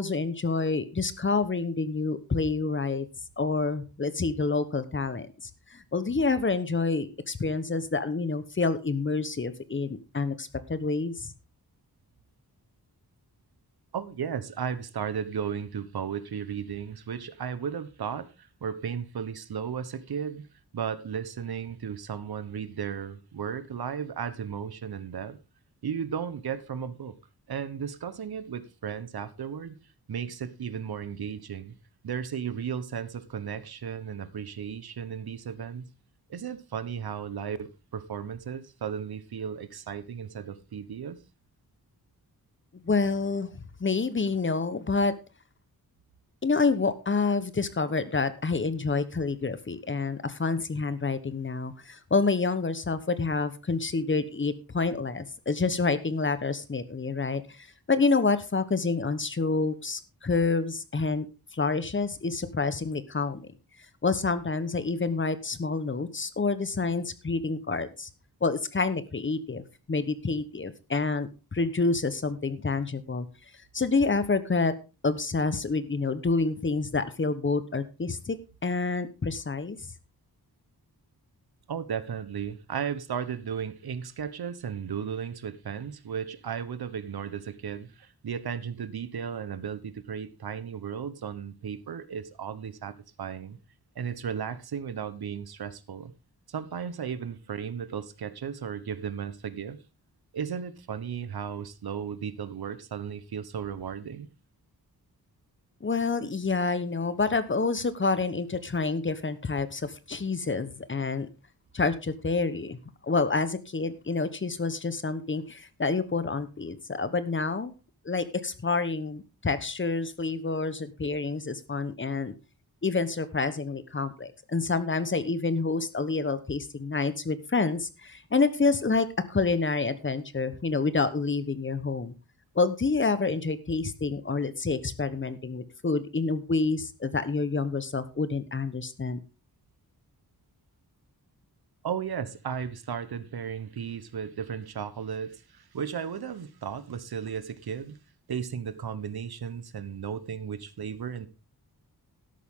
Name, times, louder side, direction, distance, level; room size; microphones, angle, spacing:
voice 1, 0.0-3.1 3.4-11.3 42.8-43.5 43.8-45.1 46.4-61.3 61.5-63.5 64.0-68.1 68.4-69.6 69.9-73.3 73.7-74.7 75.0-78.4 78.6-79.9 105.8-111.3 111.7-117.7 118.0-122.3 122.8-132.1 132.5-139.2, left 4 dB, 30° left, 1.1 m, -28 dB
voice 2, 13.9-20.5 20.7-25.4 25.8-27.2 27.5-29.7 30.1-31.7 32.0-35.9 36.3-41.2 81.7-93.6 93.9-96.1 96.5-99.8 100.3-104.3 141.8-148.0 148.3-151.3, right 7 dB, 75° right, 1.2 m, -35 dB
13.0 x 11.0 x 3.7 m
wide cardioid pair, 145°, 37 cm